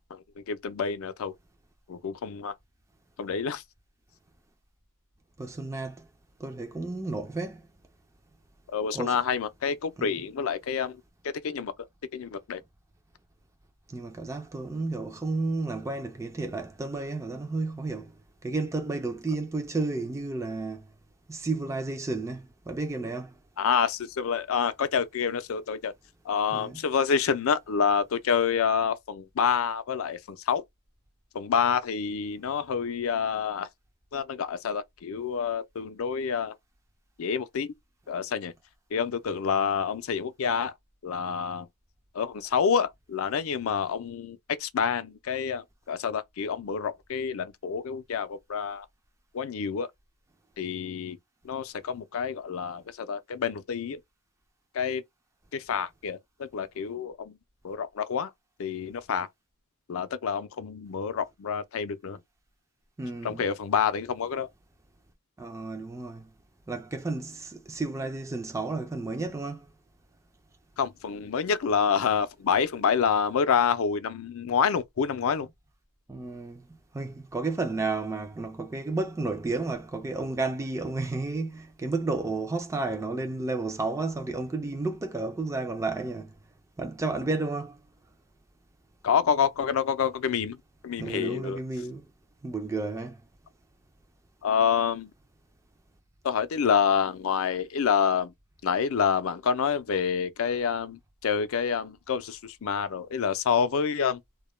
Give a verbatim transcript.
game tên bay nữa thôi, cũng không không để ý lắm. Persona tôi thấy cũng nổi phết. Ờ, Persona Ồ. hay mà cái cốt truyện với lại cái cái thiết kế nhân vật đó, thiết kế nhân vật đẹp. Nhưng mà cảm giác tôi cũng kiểu không làm quen được cái thể loại turn based ấy, cảm giác nó hơi khó hiểu. Cái game turn based đầu tiên tôi chơi như là Civilization ấy, bạn biết game đấy không? À, à có chơi cái game đó sửa tôi chơi. Uh, Civilization á là tôi chơi uh, phần ba với lại phần sáu. Phần ba thì nó hơi uh, nó, nó gọi là sao ta, kiểu uh, tương đối uh, dễ một tí, gọi là sao nhỉ, thì ông tưởng tượng là ông xây dựng quốc gia á, là ở phần sáu á, là nếu như mà ông expand cái gọi sao ta, kiểu ông mở rộng cái lãnh thổ cái quốc gia ra quá nhiều á, thì nó sẽ có một cái gọi là cái sao ta, cái penalty á, cái cái phạt kìa, tức là kiểu ông mở rộng ra quá thì nó phạt, là tức là ông không mở rộng ra thêm được nữa. Ừ. Trong khi ở phần ba thì không có cái đó. Ờ đúng rồi, là cái phần Civilization sáu là cái phần mới nhất đúng không? Không, phần mới nhất là phần bảy, phần bảy là mới ra hồi năm ngoái luôn, cuối năm ngoái luôn. Ừ. Có cái phần nào mà nó có cái, cái bức nổi tiếng mà có cái ông Gandhi, ông ấy cái mức độ hostile nó lên level sáu á, xong thì ông cứ đi núp tất cả các quốc gia còn lại nhỉ? Bạn chắc bạn biết đúng không? Có có có có cái đó, có, có có cái meme, cái meme ừ, đúng, cái meme buồn cười ấy. Ờ, tôi hỏi tí là ngoài ý là nãy là bạn có nói về cái um, chơi cái um, Ghost of Tsushima rồi, ý là so với um,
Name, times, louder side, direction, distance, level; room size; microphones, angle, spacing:
voice 1, 0.1-1.3 1.9-2.5 3.2-3.6 8.7-11.0 11.4-11.7 12.1-12.6 23.6-25.9 26.3-30.6 31.3-33.7 34.1-36.5 37.2-37.7 38.1-38.5 38.9-40.7 41.0-41.7 42.1-48.9 49.3-49.9 50.6-51.2 51.4-54.0 54.7-55.0 55.5-57.4 57.6-58.3 58.6-59.3 59.9-62.2 63.2-64.5 70.8-75.5 89.0-91.6 94.4-95.1 96.2-98.3 98.6-104.2, left 6 dB, 65° left, 0.4 m, -28 dB
voice 2, 5.4-6.1 6.4-7.6 8.9-9.2 10.0-10.2 13.9-18.1 18.4-20.8 21.3-23.3 26.5-26.8 63.0-63.4 65.4-66.3 66.7-69.7 76.1-76.7 76.9-86.3 86.8-87.8 91.0-92.0 92.4-93.2, right 3 dB, 15° right, 0.3 m, -32 dB
2.2 x 2.1 x 3.0 m
head